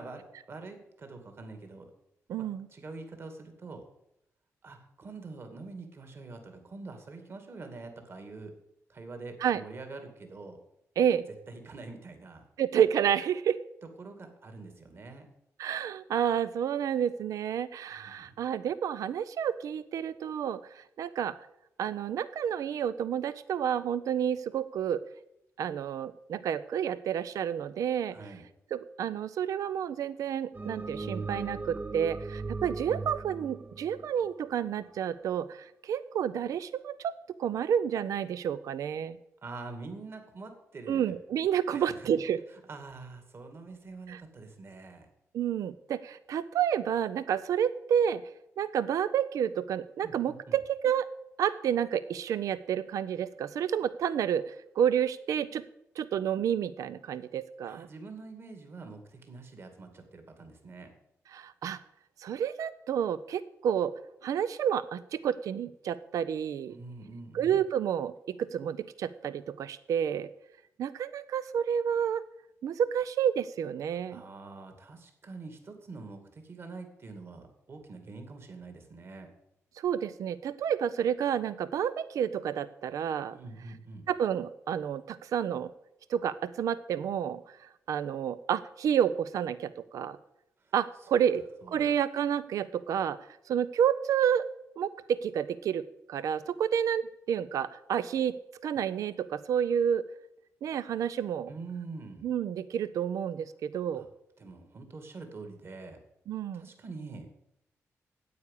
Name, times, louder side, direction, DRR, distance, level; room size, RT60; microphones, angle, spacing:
voice 1, 0.0-1.9 2.4-3.8 4.6-8.5 8.9-10.6 11.5-12.4 14.0-15.3 18.0-18.3 28.1-28.5 39.4-41.1 41.7-42.1 42.5-45.1 50.0-50.4 57.6-60.9 66.7-67.6 73.9-79.3 83.3-84.1 90.6-90.7 91.6-91.9 101.5-102.3 104.0-104.1 104.4-106.0 106.5-107.5, right 3 dB, 45° right, 6 dB, 2.3 m, -45 dB
voice 2, 2.3-2.7 9.4-9.6 11.0-11.3 12.6-13.6 15.6-21.3 21.8-25.0 25.6-28.2 28.7-37.1 37.4-39.2 40.9-42.4 44.1-44.2 45.3-48.2 48.6-51.1 51.4-55.6 56.0-57.9 61.3-61.8 62.2-63.9 64.2-66.8 67.3-70.3 70.8-72.2 72.6-74.2 79.8-83.4 84.1-85.7 86.1-90.2 90.7-93.2 93.5-94.5 94.8-98.4 98.6-100.0 100.6-101.5 102.2-104.1 106.3-106.7, right 9 dB, 80° right, 15 dB, 0.5 m, -30 dB
sound 1, 30.5-34.9, right 3 dB, 30° right, 0.6 m, -38 dB
9.5 x 8.6 x 8.3 m, 0.81 s
cardioid pair, 100°, 6 cm